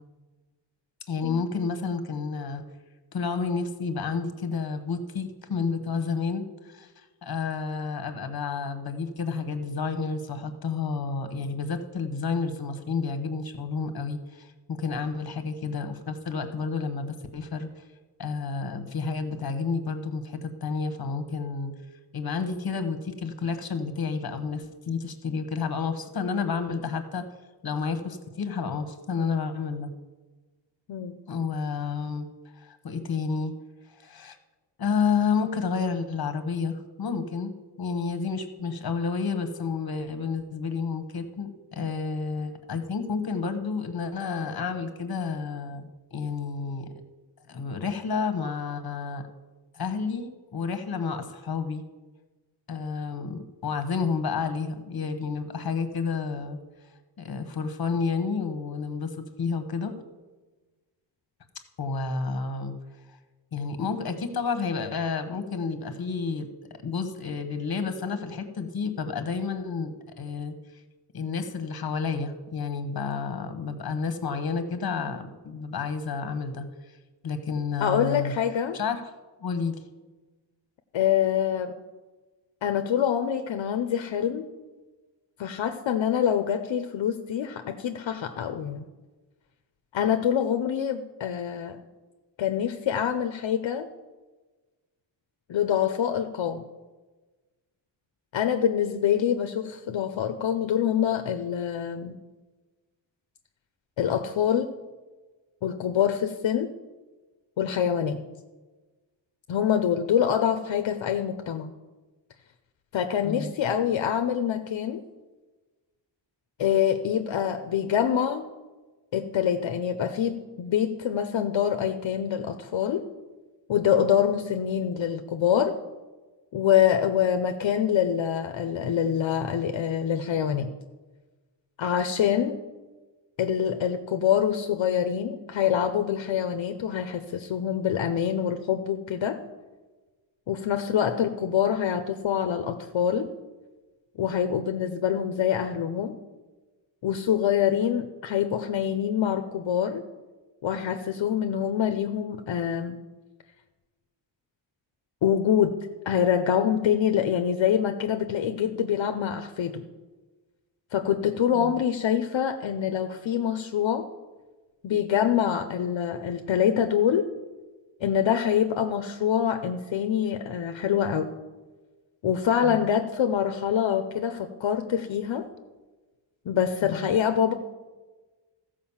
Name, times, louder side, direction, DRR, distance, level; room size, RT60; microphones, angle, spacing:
voice 1, 1.1-2.6 3.1-17.8 18.2-21.7 22.1-27.2 27.6-29.9 31.3-32.3 32.6-33.5 34.0-34.4 34.8-46.9 47.5-49.2 49.7-51.8 52.7-56.6 57.2-59.9 61.8-62.7 63.5-66.5 66.8-69.9 70.2-70.5 71.1-76.6 77.2-78.3 78.7-79.0 79.4-79.8 113.2-113.5 161.5-161.8 172.6-172.9 176.8-177.0, left 5 dB, 55° left, 9 dB, 1.2 m, -30 dB
voice 2, 77.8-78.8 80.9-81.7 82.6-84.5 85.4-88.8 89.9-91.8 92.4-93.9 95.5-96.7 98.3-102.1 104.0-104.7 105.6-106.7 107.6-108.2 109.5-111.7 112.9-115.0 116.6-118.4 119.1-123.0 123.7-125.7 126.5-130.7 131.8-132.6 133.4-139.4 140.5-143.3 144.2-146.1 147.0-150.0 150.6-153.0 155.2-155.7 156.1-159.8 160.9-164.1 164.8-167.3 168.0-171.3 172.2-175.4 176.5-177.5, left 9 dB, 75° left, 7 dB, 0.7 m, -25 dB
15.0 x 5.1 x 7.2 m, 1.2 s
wide cardioid pair, 180°, 45 cm